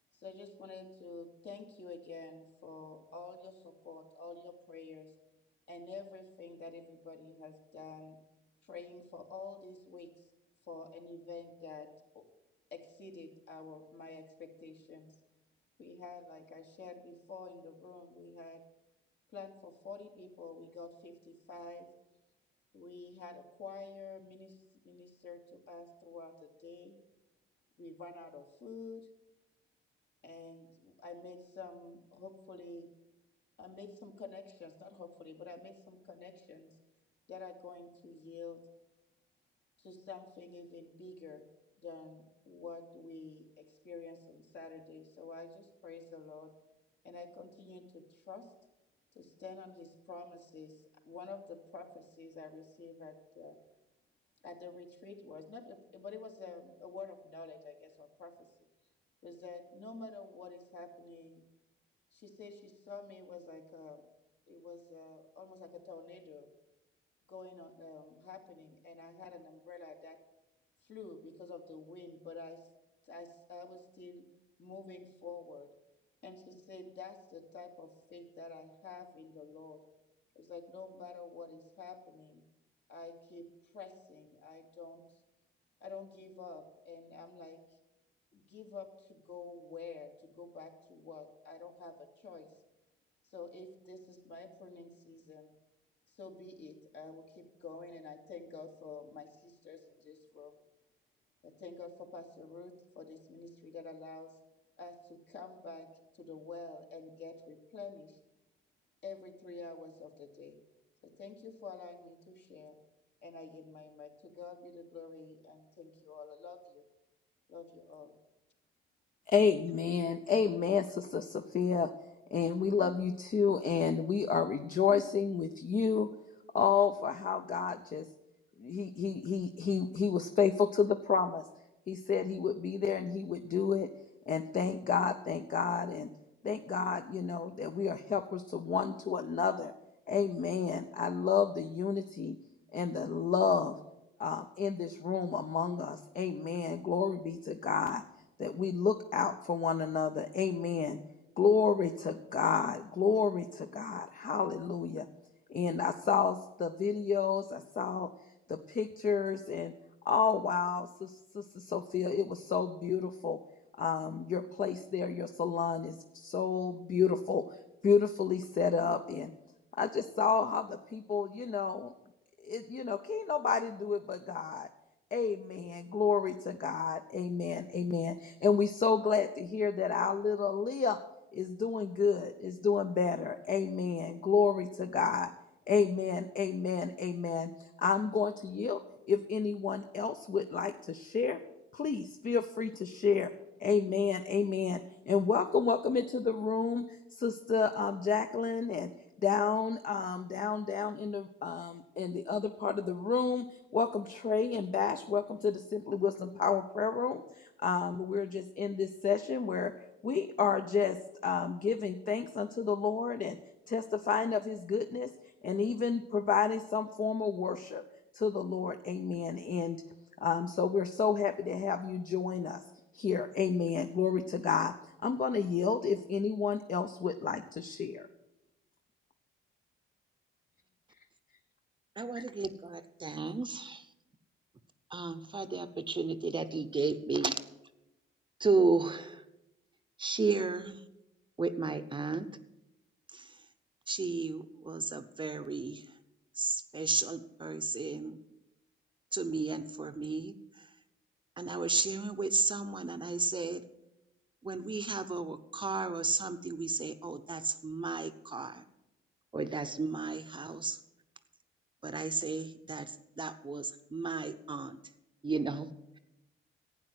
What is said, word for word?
So I just wanted to thank you again for all your support, all your prayers, and everything that everybody has done, praying for all these weeks for an event that exceeded our my expectations. We had, like I shared before in the room, we had planned for forty people, we got fifty-five. We had a choir minister to us throughout the day. We ran out of food, and I made some, hopefully, I made some connections, not hopefully, but I made some connections that are going to yield to something even bigger than what we experienced on Saturday. So I just praise the Lord, and I continue to trust, to stand on his promises. One of the prophecies I received at uh, at the retreat was, not, a, but it was a, a word of knowledge, I guess, or prophecy, was that no matter what is happening, she said she saw me, it was like a, it was a, almost like a tornado going on, um, happening, and I had an umbrella that flew because of the wind, but I, I, I was still moving forward. And she said, that's the type of faith that I have in the Lord. It's like no matter what is happening, I keep pressing. I don't, I don't give up. And I'm like, give up to go where? To go back to what? I don't have a choice. So if this is my pruning season, so be it. I will keep going, and I thank God for my sisters in this room. I thank God for Pastor Ruth, for this ministry that allows us to come back to the well and get replenished every three hours of the day. So thank you for allowing me to share, and I give my mic. To God be the glory, and thank you all. I love you. Love you all. Amen. Amen, Sister Sophia. And we love you too. And we are rejoicing with you all for how God just, he, he, he, he, he was faithful to the promise. He said he would be there and he would do it. And thank God, thank God. And thank God, you know, that we are helpers to one to another. Amen. I love the unity and the love uh, in this room among us. Amen. Glory be to God that we look out for one another. Amen. Glory to God. Glory to God. Hallelujah. And I saw the videos. I saw the pictures. And oh, wow, Sister Sophia, it was so beautiful. Um, your place there, your salon is so beautiful, beautifully set up. And I just saw how the people, you know, it, you know, can't nobody do it but God. Amen. Glory to God. Amen. Amen. And we're so glad to hear that our little Leah is doing good, is doing better. Amen. Glory to God. Amen. Amen. Amen. I'm going to yield. If anyone else would like to share, please feel free to share. Amen. Amen. And welcome, welcome into the room, Sister um, Jacqueline, and down, um, down, down in the um, in the other part of the room. Welcome, Trey and Bash. Welcome to the Simply Wisdom Power Prayer Room. Um, we're just in this session where we are just um, giving thanks unto the Lord and testifying of his goodness and even providing some form of worship to the Lord. Amen. And um, so we're so happy to have you join us here. Amen. Glory to God. I'm going to yield if anyone else would like to share. I want to give God thanks um, for the opportunity that he gave me to share with my aunt. She was a very special person to me and for me. And I was sharing with someone and I said, when we have our car or something, we say, oh, that's my car or that's my house. But I say that that was my aunt, you know.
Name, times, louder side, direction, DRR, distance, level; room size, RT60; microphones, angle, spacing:
voice 1, 0.1-5.1 5.7-8.2 8.6-10.3 10.7-11.9 12.1-12.2 12.7-15.1 15.8-18.6 19.3-21.9 22.7-24.6 24.8-26.3 26.6-27.0 27.8-29.1 30.2-32.9 33.6-36.8 37.3-38.6 39.8-41.4 41.8-46.5 47.0-48.5 49.1-53.6 54.4-58.3 59.2-61.4 62.1-64.0 64.5-66.5 67.3-70.2 70.8-72.7 73.0-74.2 74.6-75.7 76.2-79.8 80.4-82.4 82.9-83.5 83.7-85.0 85.8-87.8 88.3-92.5 93.2-95.5 96.1-100.6 101.4-104.4 104.8-108.2 109.0-110.6 111.2-112.8 113.2-116.8 117.5-118.2, left 4 dB, 60° left, 2 dB, 2.5 m, -49 dB
voice 2, 119.3-121.9 122.3-126.1 126.5-128.1 128.6-131.4 131.9-133.9 134.3-136.1 136.4-139.7 140.1-142.4 142.7-143.8 144.2-148.0 148.4-151.0 151.4-155.1 155.5-158.1 158.5-159.7 160.0-163.4 163.8-167.6 167.8-169.3 169.8-171.9 172.4-174.7 175.1-181.0 181.3-185.3 185.7-188.8 189.1-191.4 191.7-193.3 193.6-194.8 195.1-198.9 199.2-209.7 210.0-211.0 211.2-213.4 213.7-215.1 215.4-217.8 218.1-219.8 220.2-222.6 222.9-228.1, left 6 dB, 45° left, 8 dB, 0.8 m, -31 dB
voice 3, 232.0-233.9 234.9-237.3 238.4-239.2 240.0-240.8 241.4-242.3 243.1-243.4 243.9-245.8 246.4-248.2 249.1-250.7 251.4-253.6 254.4-258.6 259.3-260.8 261.8-264.8 265.2-265.7, right 3 dB, 25° right, 11 dB, 0.8 m, -33 dB
12.0 x 8.8 x 7.9 m, 0.91 s
cardioid pair, 90°, 20 cm